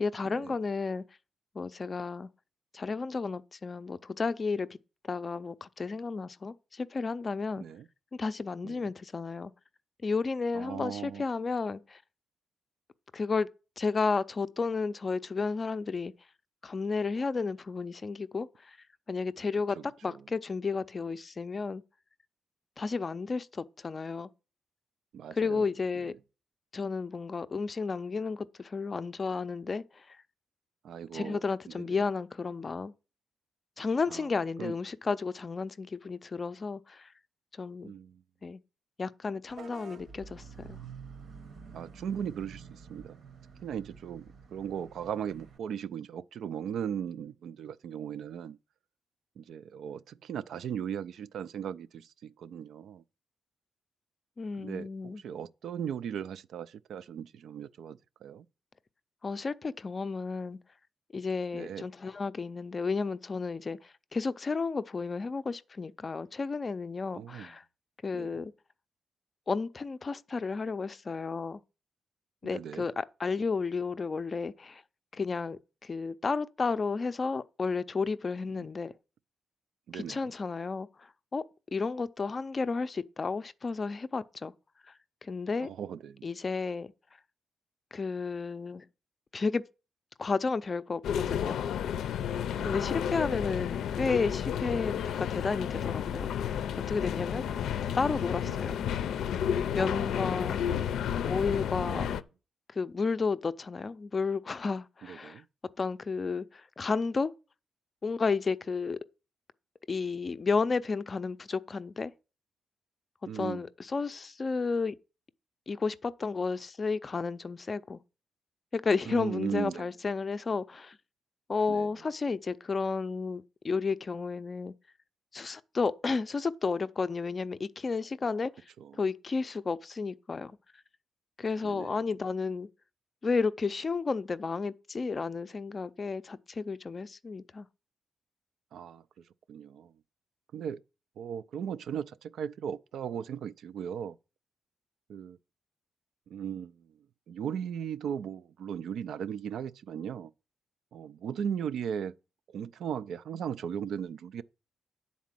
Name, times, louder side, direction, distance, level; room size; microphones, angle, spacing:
voice 1, 0.0-1.0 1.6-2.3 2.7-4.8 5.0-7.6 8.1-9.5 10.0-12.0 13.1-13.5 13.8-16.1 16.6-18.8 19.1-19.8 20.0-21.8 22.8-24.3 25.3-26.1 26.7-30.0 31.1-32.9 33.8-37.1 37.6-37.9 38.4-38.6 39.0-40.8 54.4-55.2 59.2-60.6 61.1-67.6 68.0-68.5 69.5-71.6 72.4-74.8 75.1-78.9 79.9-80.9 81.3-81.4 81.7-84.5 85.2-85.7 86.2-86.9 87.9-88.8 89.3-89.6 90.2-91.6 92.6-96.6 96.9-97.4 97.7-98.8 99.7-100.6 101.2-102.1 102.8-105.4 105.8-107.3 108.0-109.0 109.9-112.1 113.3-114.9 115.7-118.0 118.7-121.0 121.5-124.7 125.3-128.5 129.0-130.6 131.4-132.7 133.2-137.7, left 4 dB, 30° left, 0.4 m, -32 dB
voice 2, 10.5-11.2 19.8-20.2 25.1-25.7 30.8-31.4 31.7-32.0 34.1-34.2 34.6-34.7 37.8-38.2 41.7-43.2 43.6-44.2 44.5-48.6 49.4-53.0 54.6-58.5 61.5-61.8 67.1-67.5 68.1-68.4 72.4-72.9 79.9-80.3 85.6-86.3 92.6-92.9 97.4-97.7 98.4-98.6 101.8-102.1 105.0-105.4 113.3-113.6 119.1-119.8 121.7-121.9 128.8-129.0 131.6-131.9 138.7-139.0 139.5-139.9 140.5-140.8 141.2-144.2 145.1-145.4 146.3-146.7 147.3-150.3 150.9-152.1 152.5-154.4, right 8 dB, 80° right, 0.4 m, -37 dB
Vehicle horn car horn honking / Bus, 39.5-45.6, right 6 dB, 55° right, 0.9 m, -49 dB
sound 1, 91.0-102.2, left 9 dB, 90° left, 0.5 m, -31 dB
10.0 x 4.1 x 7.4 m
wide cardioid pair, 140°, 0 cm